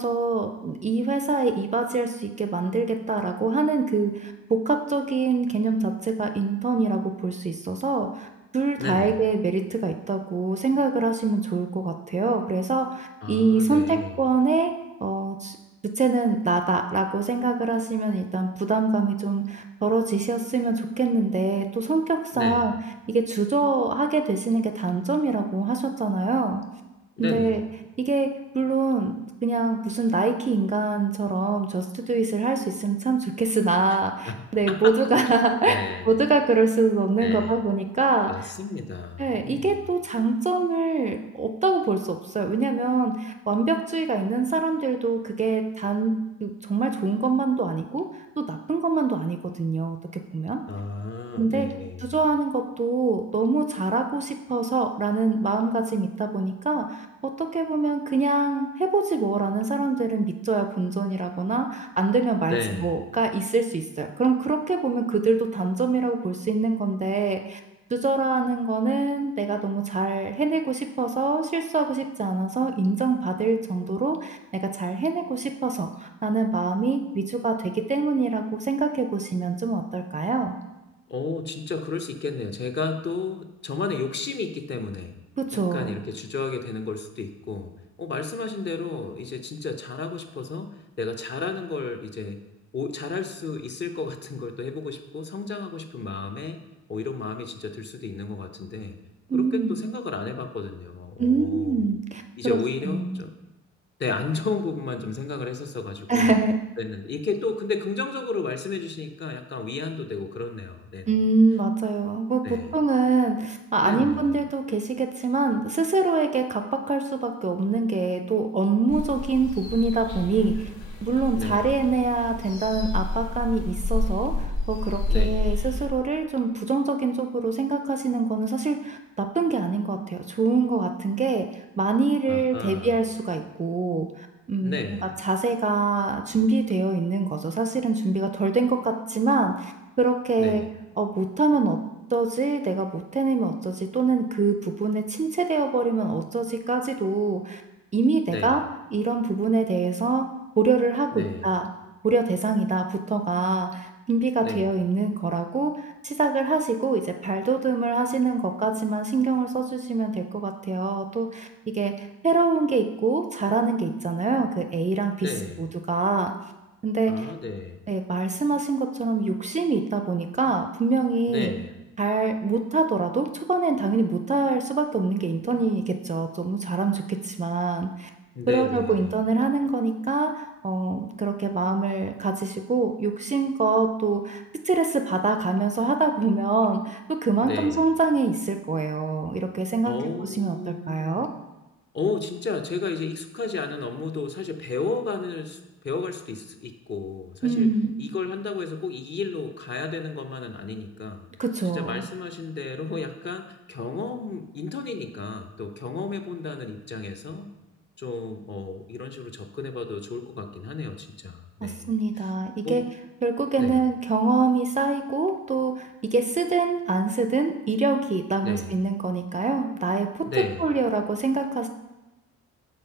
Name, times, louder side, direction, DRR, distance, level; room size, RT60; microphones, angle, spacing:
voice 1, 0.0-8.3 8.5-14.7 15.0-15.6 16.0-22.7 23.1-26.6 27.2-27.6 28.0-28.3 28.5-35.8 36.0-38.3 39.2-46.1 46.4-50.6 51.4-51.7 52.0-67.6 67.9-74.4 74.7-80.5 85.4-86.0 99.3-99.8 101.2-102.6 102.8-103.2 106.1-106.6 111.1-120.7 121.0-131.5 131.8-134.8 135.2-139.7 140.0-140.6 141.0-141.8 142.1-147.6 147.9-148.6 148.9-150.3 150.6-151.7 152.0-161.5 161.7-165.3 165.6-166.3 166.8-167.3 167.9-171.5 172.0-178.1 178.5-189.9 190.2-191.3 197.4-198.0 201.4-202.0 211.6-212.8 213.2-220.3 220.6-221.7, right 3 dB, 25° right, 7 dB, 0.4 m, -24 dB
voice 2, 8.8-9.2 13.2-14.2 22.3-22.7 27.2-27.6 34.2-34.4 34.7-34.9 35.7-36.1 37.2-37.6 38.3-39.8 50.7-52.0 62.5-63.0 81.1-85.2 85.5-87.7 88.0-92.4 92.7-96.6 96.9-99.0 99.3-101.8 102.4-103.4 104.0-106.3 106.8-111.1 112.4-112.8 113.8-114.4 121.3-121.7 125.1-125.5 132.3-133.0 134.6-135.1 140.4-140.7 148.3-148.6 151.1-151.5 154.4-154.7 165.2-165.6 167.1-167.8 171.3-171.7 178.3-179.2 187.4-187.8 189.8-191.2 191.9-195.6 195.8-197.7 198.0-201.3 201.6-207.5 208.0-211.9 212.6-212.9 213.6-213.8 218.4-218.8 220.3-220.6, left 4 dB, 35° left, 6 dB, 0.7 m, -32 dB
sound 1, 118.9-125.9, left 2 dB, 75° left, 1.2 m, -29 dB
5.4 x 4.1 x 5.5 m, 1.0 s
cardioid pair, 90°, 30 cm